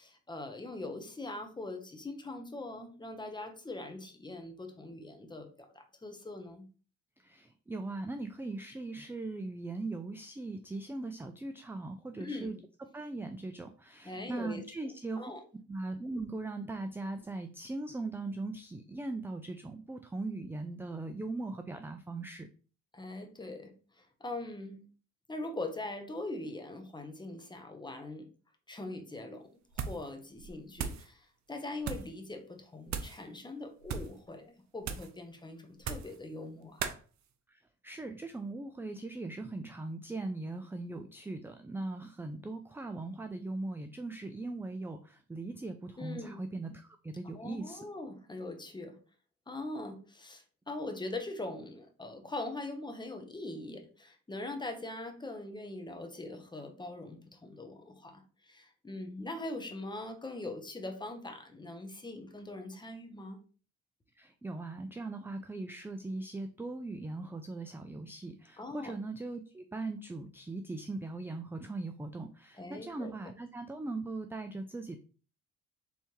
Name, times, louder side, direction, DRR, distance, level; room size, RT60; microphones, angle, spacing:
voice 1, 0.0-6.7 12.2-12.5 14.0-14.6 15.2-15.4 22.9-24.8 25.3-28.3 28.7-36.8 46.0-46.4 47.3-49.0 49.5-63.4 68.6-68.9 72.6-73.1, left 2 dB, 15° left, 5 dB, 0.9 m, -42 dB
voice 2, 7.2-12.6 12.9-15.2 15.7-22.5 37.5-47.8 64.2-75.0, right 2 dB, 10° right, 7 dB, 0.3 m, -40 dB
sound 1, 29.7-30.1 30.4-31.1 31.8-32.1 32.9-33.2 33.8-34.2 34.8-35.2 35.8-36.2 36.8-37.0, right 7 dB, 65° right, 0.7 m, -38 dB
4.3 x 3.4 x 3.0 m, 0.38 s
cardioid pair, 90°, 30 cm